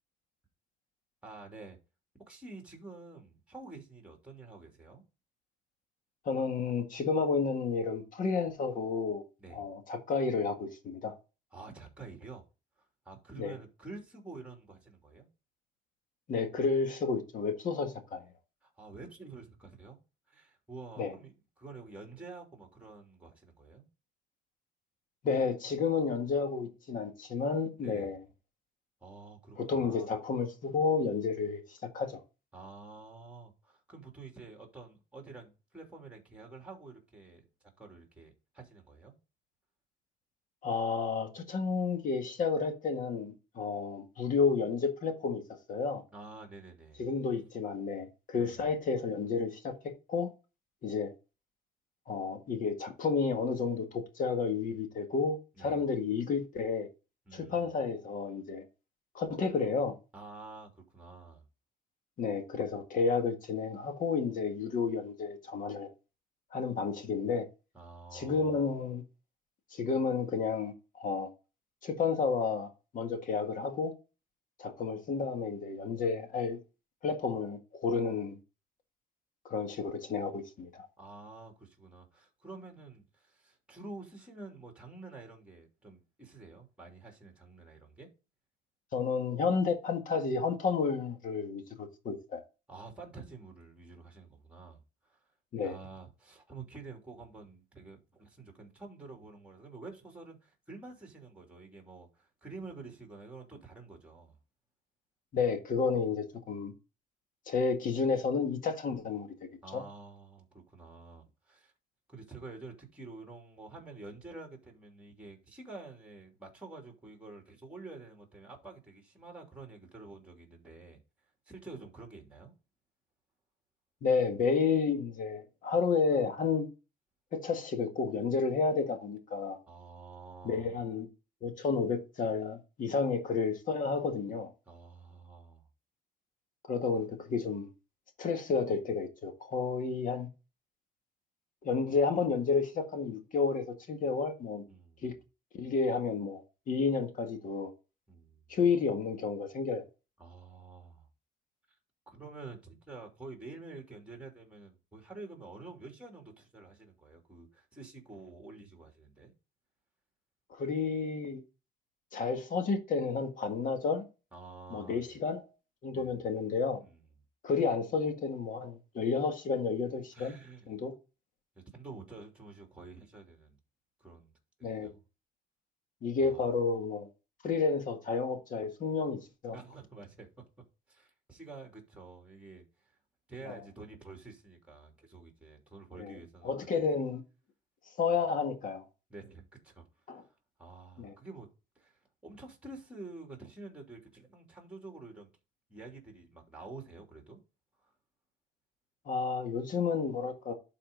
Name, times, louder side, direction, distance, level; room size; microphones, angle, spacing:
voice 1, 1.2-1.8 2.3-5.0 9.4-9.7 11.5-12.4 13.0-15.3 18.6-20.0 20.3-23.9 27.8-28.2 29.0-30.1 32.5-37.5 37.8-39.1 46.1-47.0 48.3-48.7 55.6-55.8 57.3-57.7 60.1-61.4 67.7-68.6 81.0-88.1 92.7-95.2 95.6-104.4 109.6-111.7 112.1-121.0 121.5-122.5 129.7-130.8 134.7-135.6 144.7-145.1 148.1-148.5 150.2-151.1 152.1-159.3 164.3-165.2 165.9-166.2 166.8-167.1 170.1-170.7 171.5-173.6 174.0-174.3 174.6-175.0 176.2-176.4 179.5-180.3 180.9-182.9 183.3-186.5 189.1-189.8 190.1-191.5 191.7-195.3 195.7-197.4 197.8-197.9, right 3 dB, 5° right, 3.1 m, -49 dB
voice 2, 6.3-9.2 9.5-11.1 13.4-13.6 16.3-18.2 21.0-21.1 25.2-28.2 29.6-32.2 40.6-45.4 45.7-46.0 47.0-50.3 50.8-51.1 52.1-56.9 57.3-58.6 59.2-59.9 62.2-65.9 66.5-67.5 68.1-69.0 69.7-71.3 71.8-72.7 72.9-73.9 74.6-76.6 77.0-78.4 79.5-80.9 88.9-92.4 95.5-95.8 105.3-106.7 107.5-109.3 109.7-109.9 124.0-126.7 127.3-129.6 130.4-131.1 131.4-134.5 136.7-137.7 138.2-140.3 141.6-144.6 145.0-145.1 145.5-147.7 148.5-149.8 160.5-161.4 162.1-164.0 164.7-165.4 165.8-166.8 167.4-170.4 170.7-170.9 174.6-174.9 176.0-177.1 177.4-179.6 183.5-183.6 186.0-186.2 186.4-187.2 188.0-188.8 190.1-190.2 191.0-191.1 199.1-200.5, left 5 dB, 50° left, 1.7 m, -31 dB
11.5 x 4.3 x 4.0 m
cardioid pair, 110°, 17 cm